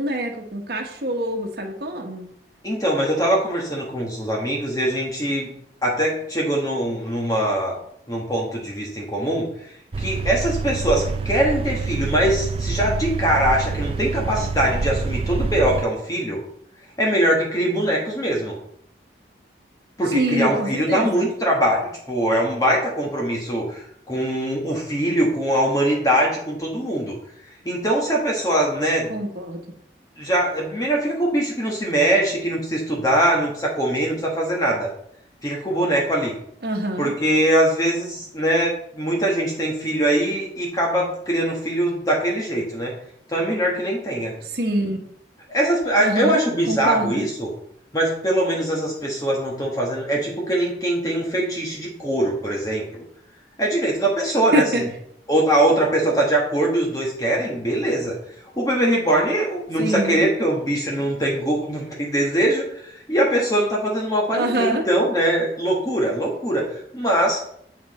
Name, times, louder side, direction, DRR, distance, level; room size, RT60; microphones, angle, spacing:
voice 1, 0.0-2.3 20.1-21.2 29.1-29.6 36.6-37.1 44.5-45.1 46.0-46.4 46.7-47.3 54.5-54.8 59.8-60.2 64.3-64.9, right 1 dB, 60° right, 2 dB, 1.2 m, -25 dB
voice 2, 2.6-5.5 5.8-7.8 8.1-16.4 17.0-18.5 20.0-27.1 27.6-29.1 30.2-34.9 35.4-36.3 37.0-42.9 43.3-44.3 45.5-47.5 47.9-53.0 53.6-54.9 55.3-58.1 58.6-67.4, right 1 dB, 20° left, -2 dB, 1.3 m, -22 dB
sound 1, 9.9-15.8, right 4 dB, 30° right, 0.3 m, -26 dB
8.6 x 4.7 x 4.2 m, 0.70 s
head